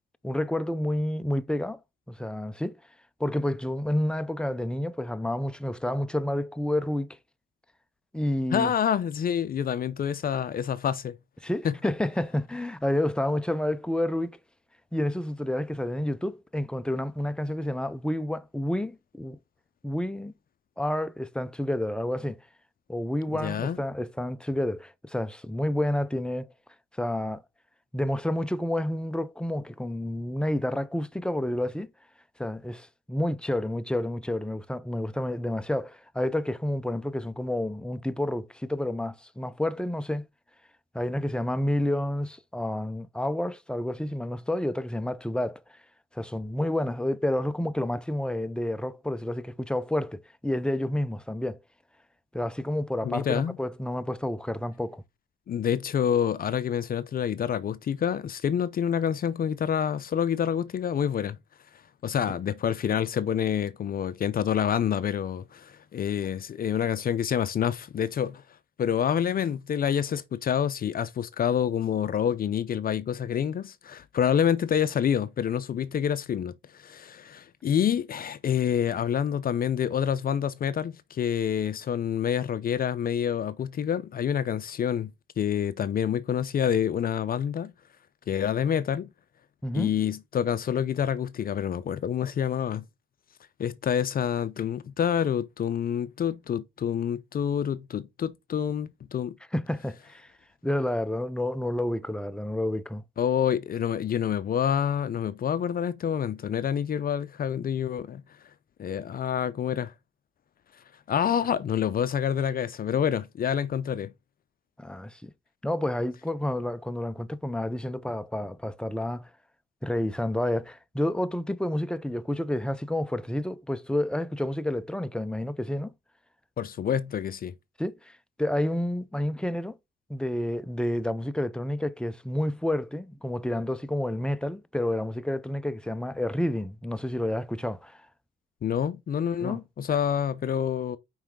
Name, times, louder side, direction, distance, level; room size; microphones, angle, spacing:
voice 1, 0.2-1.8 2.1-2.8 3.2-7.2 8.1-8.7 11.4-14.4 14.9-19.4 19.8-20.3 20.8-22.4 22.9-26.5 27.0-27.4 27.9-31.9 32.4-40.3 40.9-45.6 46.1-51.6 52.3-55.0 89.6-89.9 99.5-100.3 100.6-103.0 114.8-115.3 115.6-119.3 119.8-125.9 127.8-129.8 130.1-138.0 139.4-139.6, left 1 dB, 5° left, 0.6 m, -29 dB
voice 2, 8.5-11.1 11.6-11.7 23.3-23.8 53.0-53.6 55.5-61.4 62.0-68.4 68.8-85.1 85.4-87.7 88.3-89.1 89.7-92.8 93.6-99.4 103.2-108.2 108.8-109.9 111.1-114.1 126.6-127.5 138.6-141.0, left 8 dB, 45° left, 0.6 m, -27 dB
5.7 x 4.8 x 3.7 m
cardioid pair, 90°, 20 cm